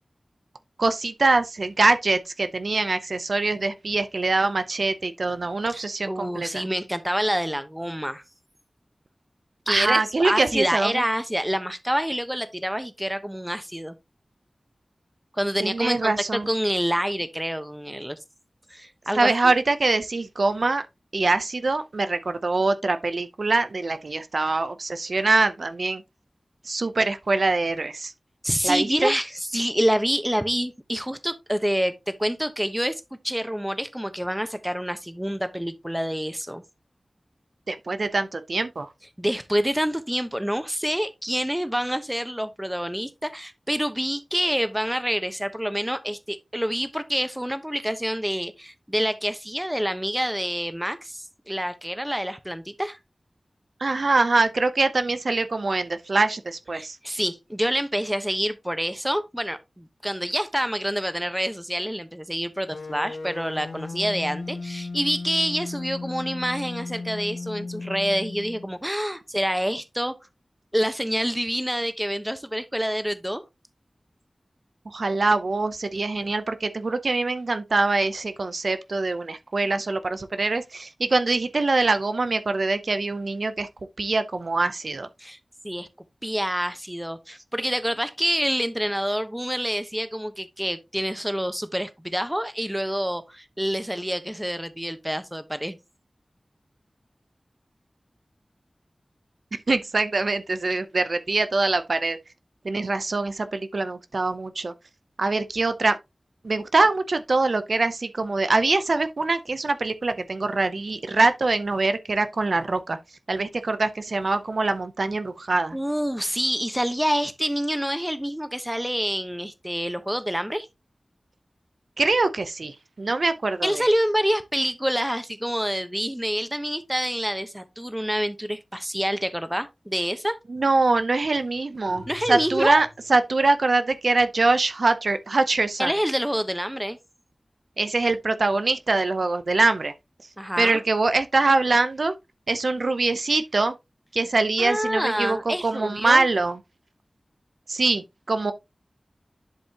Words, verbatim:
cositas, eh, gadgets que tenían, accesorios de espías que le daba machete y todo, no, una obsesión Uh, sí, completa. me encantaba la de la goma. Que era Ajá, ¿qué es lo que hacía esa ácida, goma? era ácida. La mascabas y luego la tirabas y que era como un ácido. Cuando tenía como en Tienes contacto razón. con el aire, creo, con el... algo Sabes, así. ahorita que decís goma y ácido, me recordó otra película de la que yo estaba obsesionada también, Super Escuela de Héroes. ¿La Sí, vieras, viste? sí, la vi, la vi. Y justo eh, te, te cuento que yo escuché rumores como que van a sacar una segunda película de eso. Después de tanto tiempo. Después de tanto tiempo, no sé quiénes van a ser los protagonistas, pero vi que van a regresar, por lo menos, este, lo vi porque fue una publicación de, de la que hacía, de la amiga de Max, la que era la de las plantitas. Ajá, ajá, creo que ella también salió como en The Flash después. Sí, yo le empecé a seguir por eso. Bueno, cuando ya estaba más grande para tener redes sociales, le empecé a seguir por The Flash, pero la conocía de antes. Y vi que ella subió como una imagen acerca de eso en sus redes. Y yo dije como, "Ah, ¿será esto la señal divina de que vendrá Super Escuela de Héroes dos?" Ojalá vos, sería genial porque te juro que a mí me encantaba ese concepto de una escuela solo para superhéroes. Y cuando dijiste lo de la goma, me acordé de que había un niño que escupía como ácido. Sí, escupía ácido. Porque te acordás que el entrenador Boomer le decía como que, que tiene solo super escupitajo y luego le salía que se derretía el pedazo de pared. Exactamente, se derretía toda la pared. Tenés razón, esa película me gustaba mucho. A ver, ¿qué otra? Me gustaba mucho todo lo que era así como de... Había, ¿sabes? Una que es una película que tengo rari- rato en no ver, que era con La Roca. Tal vez te acordás que se llamaba como La Montaña Embrujada. Uh, sí, y salía este niño, ¿no es el mismo que sale en este los Juegos del Hambre? Creo que sí, no me acuerdo Él bien. salió en varias películas así como de Disney. Él también estaba en la de Saturno, una aventura espacial, ¿te acordás de esa? No, no es el mismo. ¿No es el mismo? Satura, Satura, acordate que era Josh Hutcher- Él Hutcherson. es el de los Juegos del Hambre. Ese es el protagonista de los Juegos del Hambre. Pero el Ajá. que vos estás hablando es un rubiecito que salía, si no me Ah, equivoco, es como rubio. malo. Sí, como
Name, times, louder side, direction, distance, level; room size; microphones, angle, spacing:
voice 1, 0.8-6.6 9.7-11.0 15.6-16.5 19.2-20.8 21.1-26.0 26.6-28.1 28.6-29.1 37.7-38.9 53.8-57.0 74.9-83.7 84.0-85.1 99.7-102.2 102.6-104.7 105.2-106.0 106.4-113.0 113.3-115.8 122.0-123.9 130.5-135.9 137.8-139.9 140.6-142.1 142.5-143.7 144.1-146.6 147.7-148.5, right 3 dB, 75° right, 0.6 m, -23 dB
voice 2, 5.7-8.2 9.7-13.9 15.3-18.2 18.7-19.5 28.4-36.6 39.2-53.0 56.7-70.1 70.7-73.4 85.2-85.4 85.6-85.9 86.2-95.8 115.7-120.7 123.6-130.4 132.1-132.8 135.8-137.0 140.4-140.8 144.6-146.3, equal, 5° right, 1.1 m, -27 dB
sound 1, 62.7-68.8, left 3 dB, 75° left, 0.5 m, -35 dB
sound 2, 131.8-133.3, left 1 dB, 40° left, 2.4 m, -45 dB
11.0 x 5.3 x 2.9 m
wide cardioid pair, 55°, 0 cm